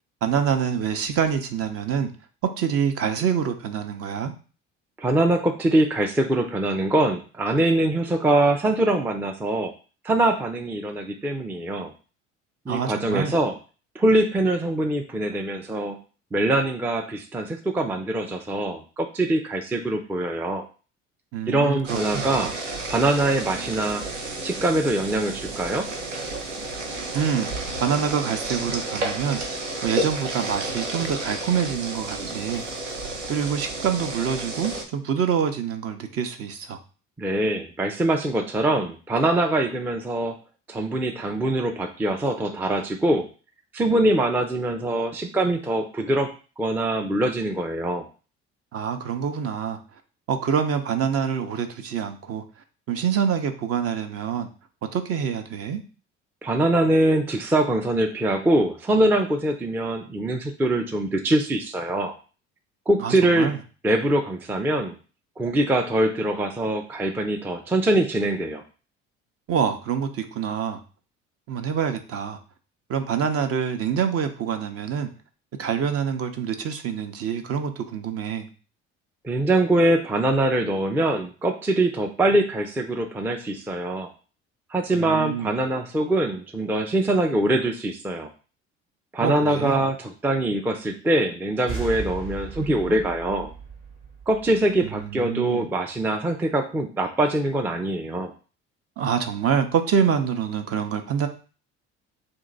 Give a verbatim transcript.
바나나는 왜 시간이 지나면은 껍질이 갈색으로 변하는 거야? 바나나 껍질이 갈색으로 변하는 건 안에 있는 효소가 산소랑 만나서 산화 반응이 일어나기 때문이에요. 이 아, 정말? 과정에서 폴리페놀 성분이 분해되면서 멜라닌과 비슷한 색소가 만들어져서 껍질이 갈색으로 보여요. 음, 이런 그렇구나. 변화가 바나나의 맛이나 식감에도 영향을 줄까요? 음, 바나나가 갈색으로 변하면 뭐 예전보다 맛이 좀 더 달콤해지는 것 같아. 그리고 식감도 물러지고 좀 부드러워지는 걸 느낄 수 있어. 네, 말씀하신 것처럼 바나나가 익으면서 전분이 당분으로 바뀌어서 더 달아지고 수분이 많아지면서 식감이 더 부드럽거나 물러지는 거예요. 아, 그런 거구나. 어, 그러면 바나나를 오래 두지 않고 좀 신선하게 보관하려면 어떻게 해야 돼? 바나나는 직사광선을 피하고 서늘한 곳에 두면 익는 속도를 좀 늦출 수 있어요. 아, 꼭지를 정말? 랩으로 감싸면 공기가 덜 들어가서 갈변이 더 천천히 진행돼요. 우와, 그런 것도 있구나. 한번 해봐야겠다. 그럼 바나나를 냉장고에 보관하면은 갈변하는 걸 좀 늦출 수 있는지 그런 것도 궁금해. 냉장고에 바나나를 넣으면 껍질이 더 빨리 갈색으로 변할 수 있어요. 하지만 음, 바나나 속은 좀 더 신선하게 오래 둘 수 있어요. 어, 그래? 바나나가 적당히 익었을 때 냉장고에 넣으면 속이 오래 가요. 껍질색이 바뀌어도 음, 맛이나 상태가 꼭 나빠지는 건 아니에요. 아, 정말 껍질만으로는 그런 걸 판단,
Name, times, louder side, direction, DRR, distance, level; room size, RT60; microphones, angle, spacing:
voice 1, 0.2-2.1 2.4-4.3 12.7-13.3 21.3-22.5 27.1-29.4 29.8-32.6 33.3-36.8 48.7-49.8 50.3-52.4 52.9-54.5 54.9-55.8 63.0-63.6 69.5-70.8 71.5-72.4 72.9-75.1 75.6-78.5 84.9-85.6 89.2-89.9 94.8-95.7 99.0-101.3, right 7 dB, 40° right, 7 dB, 0.7 m, -26 dB
voice 2, 5.0-9.7 10.0-11.9 12.7-13.5 14.0-16.0 16.3-20.7 21.5-22.5 22.9-24.0 24.4-25.9 37.2-40.4 40.7-43.3 43.7-48.0 56.4-62.1 62.9-63.5 63.8-64.9 65.4-68.6 79.2-84.1 84.7-88.3 89.1-93.5 94.3-98.3, right 1 dB, 5° right, 4 dB, 0.4 m, -23 dB
sound 1, 21.9-34.8, right 2 dB, 90° right, 0.6 m, -31 dB
sound 2, 91.7-95.2, right 5 dB, 70° right, 1.3 m, -36 dB
2.8 x 2.7 x 3.8 m, 0.36 s
figure-of-eight pair, 55°, 36 cm